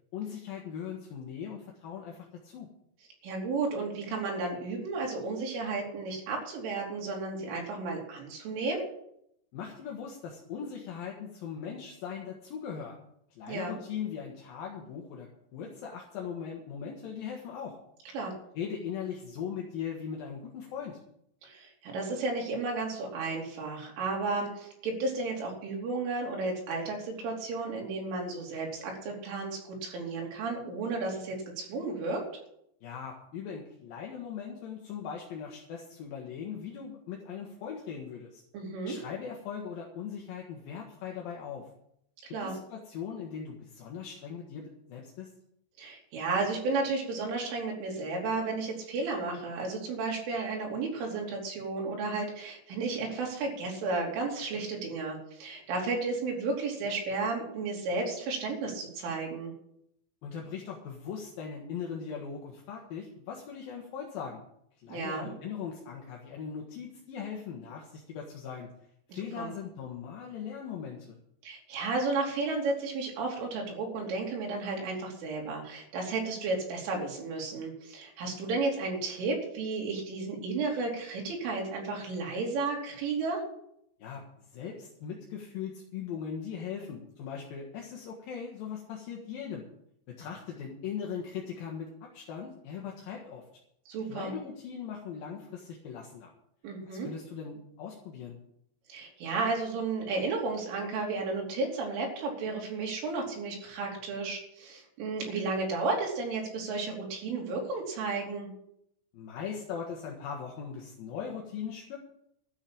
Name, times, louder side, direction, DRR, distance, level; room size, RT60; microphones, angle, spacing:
voice 1, 0.1-2.7 9.5-13.0 13.3-17.8 18.5-21.0 32.8-38.4 38.9-41.7 42.4-45.3 60.2-64.4 64.8-68.7 69.1-71.2 84.0-89.7 90.2-93.4 94.1-96.3 96.9-98.4 109.1-112.0, left 7 dB, 60° left, -1 dB, 2.7 m, -39 dB
voice 2, 3.2-8.9 13.5-13.8 18.1-18.3 21.4-32.2 38.5-39.0 42.2-42.6 45.8-59.5 64.9-65.3 69.1-69.5 71.4-83.4 93.9-94.3 96.6-97.1 98.9-108.5, right 3 dB, 75° right, -1 dB, 5.6 m, -33 dB
13.0 x 7.4 x 8.7 m, 0.75 s
omnidirectional pair, 5.7 m